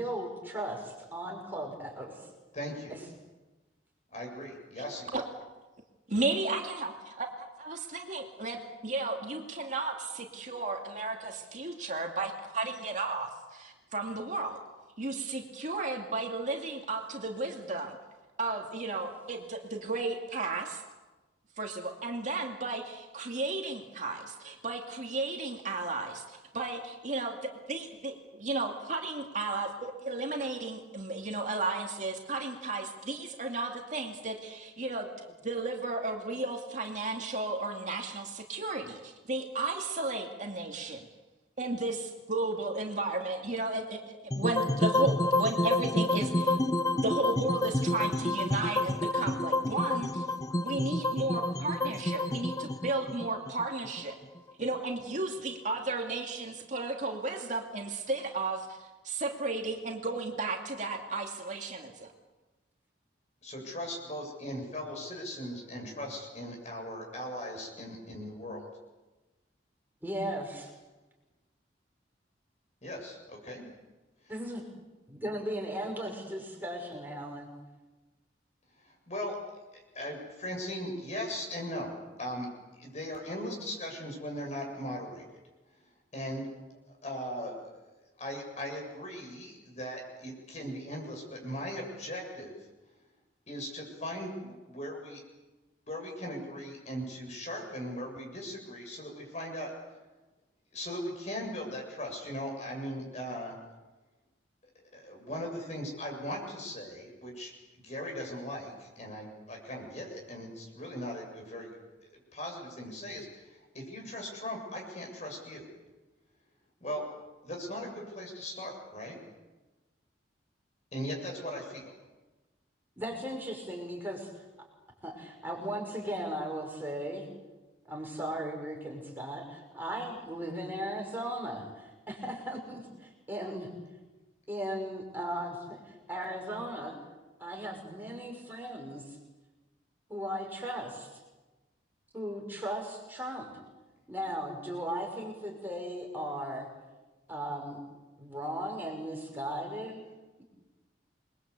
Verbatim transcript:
build trust on Clubhouse. Thank you. I agree. Yes. Maybe I can help. I was thinking that, you know, you cannot secure America's future by cutting it off from the world. You secure it by living up to the wisdom of, you know, it, the, the great past, first of all, and then by creating ties, by creating allies, by, you know, the, the, the, you know, cutting allies, eliminating, you know, alliances, cutting ties. These are not the things that, you know, deliver a real financial or national security. They isolate a nation in this global environment, you know, it, it, when the whole, when everything is, the whole world is trying to unite and become like one, we need more partnership. We need to build more partnership, you know, and use the other nations' political wisdom instead of separating and going back to that isolationism. So trust both in fellow citizens and trust in our allies in, in the world. Yes. Yes, okay. This is going to be an endless discussion, Alan. Well, uh, Francine, yes and no. Um, they are endless discussions when they're not moderated. And uh, I, I agree that it can be endless, but my objective is to find where we, where we can agree and to sharpen where we disagree so that we find out so that we can build that trust. You know, I mean, uh, one of the things I want to say, which Gary doesn't like, and I, I kind of get it, and it's really not a, a very positive thing to say, is if you trust Trump, I can't trust you. Well, that's not a good place to start, right? And yet that's what I feel. That's interesting because, uh, once again, I will say, I'm sorry, Rick and Scott, I live in Arizona, and in, in uh, Arizona, I have many friends who I trust, who trust Trump. Now, do I think that they are um, wrong and misguided?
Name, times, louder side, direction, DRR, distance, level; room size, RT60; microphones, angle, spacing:
voice 1, 0.0-2.3 2.9-3.0 70.0-70.7 74.3-74.6 75.1-77.5 123.0-124.4 125.0-127.3 127.9-133.7 134.5-137.0 137.4-139.2 140.1-141.2 142.1-143.5 144.1-146.7 147.3-147.8 148.2-150.0, equal, 10° right, 0 dB, 6.3 m, -37 dB
voice 2, 2.5-3.0 4.1-5.1 63.4-68.7 72.8-73.6 78.8-79.4 79.7-82.5 82.8-85.2 86.1-86.5 87.0-87.5 88.2-92.6 93.5-95.2 95.9-99.7 100.7-103.6 104.7-111.7 112.3-115.7 116.8-117.0 117.4-119.2 120.9-121.9, equal, 40° left, 1 dB, 7.6 m, -39 dB
voice 3, 6.1-14.6 15.0-18.0 18.4-20.8 21.6-41.1 41.6-46.6 46.9-50.3 50.6-54.1 54.6-62.1, right 2 dB, 40° right, 2 dB, 2.5 m, -34 dB
sound 1, 44.3-54.5, left 1 dB, 20° left, 0.8 m, -29 dB
28.5 x 22.0 x 8.4 m, 1.2 s
head